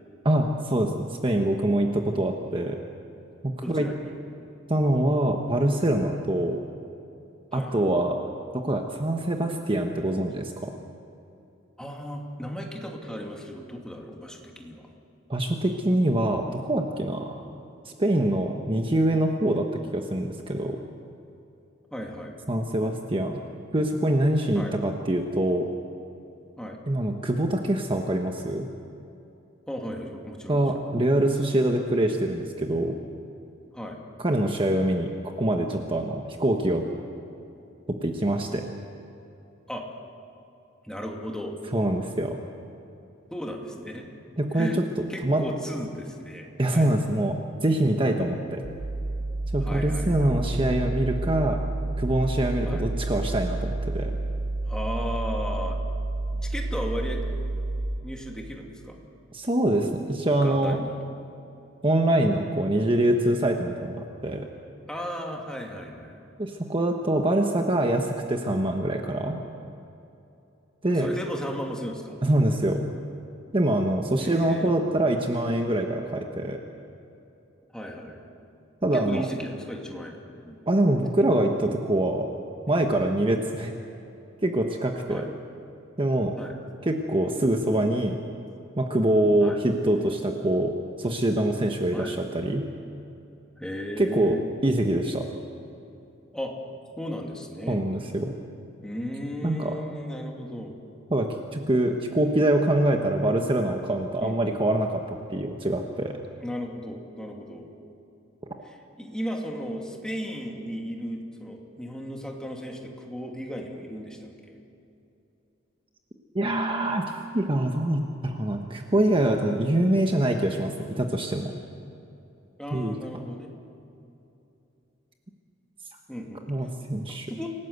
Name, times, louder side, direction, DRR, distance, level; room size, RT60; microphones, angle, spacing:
voice 1, 0.2-2.8 3.4-3.9 4.7-6.6 7.5-8.2 8.6-10.7 15.3-17.4 17.8-19.6 19.9-20.8 22.5-23.4 23.7-25.7 26.9-28.7 30.5-33.0 34.2-36.8 37.9-38.6 41.7-42.4 44.4-44.8 45.2-45.4 46.6-48.6 49.5-51.6 52.0-54.1 59.3-60.8 61.8-64.5 66.4-69.4 70.8-71.1 72.2-72.8 73.5-76.6 78.8-79.2 80.7-82.3 82.7-83.7 84.4-85.3 86.0-86.3 86.8-88.2 88.8-90.7 91.0-92.7 94.0-94.4 94.6-95.3 97.7-98.4 99.4-99.7 101.1-101.3 101.5-106.2 116.3-121.5 122.7-123.0 126.5-127.3, right 1 dB, 25° right, 3 dB, 1.2 m, -24 dB
voice 2, 3.6-4.1 7.5-7.9 11.8-14.8 21.9-22.3 24.5-24.7 26.6-26.8 29.7-30.6 33.7-34.0 39.7-39.8 40.8-41.5 43.3-44.1 44.5-44.8 45.1-46.9 49.6-50.3 52.6-52.9 54.6-55.8 56.4-57.2 58.0-59.0 60.4-60.9 64.9-66.2 70.9-72.2 74.2-74.7 77.7-78.2 78.9-80.1 80.4-80.6 85.1-85.3 86.4-86.5 89.4-89.6 91.9-92.1 93.6-94.5 96.3-96.5 97.0-97.8 98.8-100.7 104.2-104.4 106.4-107.7 108.6-114.6 122.6-123.5 126.1-126.5 127.1-127.5, equal, 5° left, 0 dB, 2.6 m, -35 dB
sound 1, 48.6-57.8, right 2 dB, 55° right, 5.7 m, -30 dB
27.5 x 18.0 x 8.1 m, 2.8 s
head